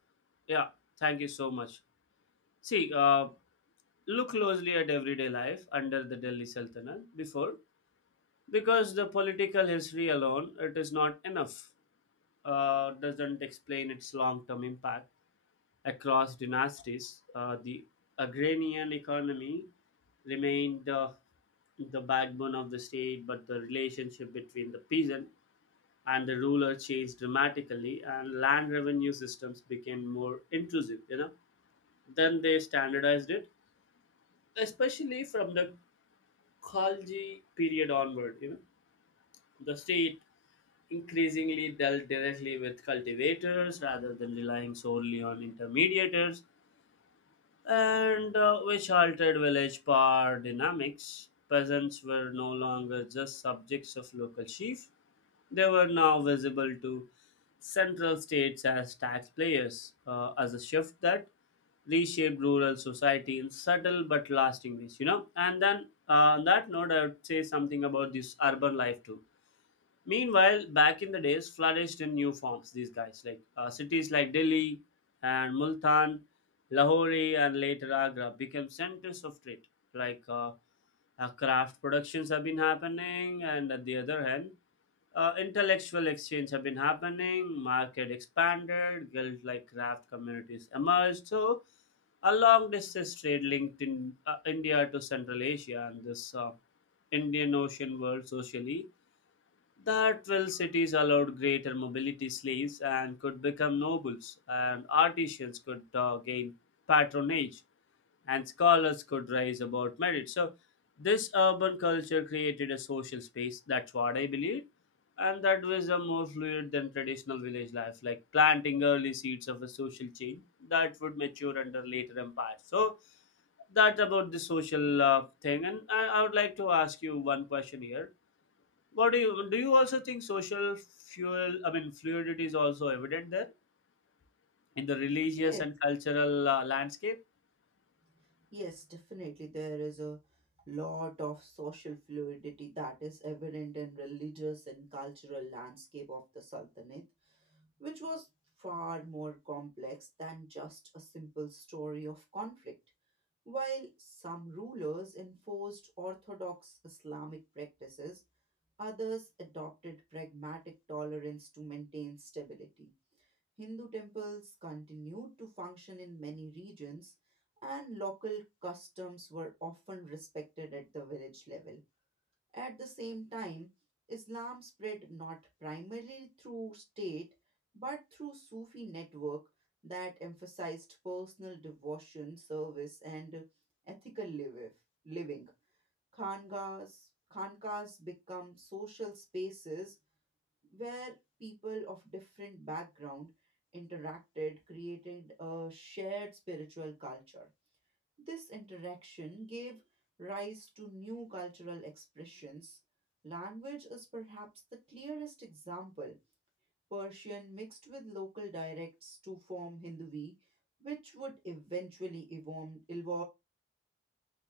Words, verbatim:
Yeah, thank you so much. See, uh, look closely at everyday life under the Delhi Sultanate before, because the political history alone it is not enough. Uh, doesn't explain its long-term impact across dynasties. Uh, the agrarian economy remained uh, the backbone of the state, but the relationship between the peasant and the ruler changed dramatically, and land revenue systems became more intrusive. You know, then they standardized it, especially from the Khalji period onward. You know, the state increasingly dealt directly with cultivators rather than relying solely on intermediators, and uh, which altered village power dynamics. Peasants were no longer just subjects of local chief, they were now visible to central states as taxpayers, uh, as a shift that reshaped rural society in subtle but lasting ways, you know. And then uh, on that note, I would say something about this urban life too. Meanwhile, back in the days, flourished in new forms. These guys, like uh, cities like Delhi and Multan, Lahore, and later Agra, became centers of trade. Like uh, uh, craft productions have been happening, and at the other hand, uh, intellectual exchange have been happening. Market expanded, guild like craft communities emerged. So, a long distance trade linked in uh, India to Central Asia and this uh, Indian Ocean world socially, that twelve cities allowed greater mobility. Slaves and could become nobles, and artisans could uh, gain patronage, and scholars could rise about merit. So, this urban culture created a social space. That's what I believe, and that was a more fluid than traditional village life, like planting early seeds of a social change that would mature under later empires. So, that's about the social uh, thing, and I, I would like to ask you one question here. What do you do? You also think social fuel? I mean, fluidity is also evident there in the religious Yes, and cultural uh, landscape. yes, definitely. There is a lot of social fluidity that is evident in religious and cultural landscape of the Sultanate, which was far more complex than just a simple story of conflict. While some rulers enforced orthodox Islamic practices, others adopted pragmatic tolerance to maintain stability. Hindu temples continued to function in many regions, and local customs were often respected at the village level. At the same time, Islam spread not primarily through state but through Sufi network that emphasized personal devotion, service, and ethical live- living. Khangas, khankas become social spaces where people of different background interacted, created a shared spiritual culture. This interaction gave rise to new cultural expressions. Language is perhaps the clearest example. Persian mixed with local dialects to form Hindui, which would eventually evolve, evolve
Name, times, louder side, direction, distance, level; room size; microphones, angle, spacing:
voice 1, 1.0-1.8 2.6-3.3 4.1-7.6 8.5-11.6 12.4-15.0 15.8-17.8 18.2-19.7 20.3-21.1 21.8-25.3 26.1-31.3 32.2-33.4 34.6-35.7 36.6-38.6 39.7-40.2 40.9-46.4 47.6-51.2 51.5-54.8 55.5-57.1 57.6-61.2 61.9-69.2 70.1-74.8 75.2-76.2 76.7-79.6 79.9-80.5 81.2-84.5 85.1-91.6 92.2-96.5 97.1-98.8 99.9-106.5 106.9-107.5 108.3-110.5 111.0-114.6 115.2-122.9 123.7-128.1 128.9-130.8 131.1-133.5 134.8-137.2, left 5 dB, 90° left, 0.5 m, -30 dB
voice 2, 135.2-135.6 138.5-140.2 140.7-147.0 147.8-148.3 148.6-152.7 153.5-158.2 158.8-162.9 163.6-167.1 167.6-171.8 172.5-173.7 174.1-177.3 177.7-179.4 179.8-183.4 183.8-184.7 185.0-185.5 186.1-189.9 190.7-191.1 191.4-193.3 193.7-197.5 198.3-199.8 200.2-202.8 203.2-204.5 204.9-206.2 206.9-210.3 210.8-213.2, right 2 dB, 30° right, 1.0 m, -42 dB
2.9 x 2.9 x 3.5 m
head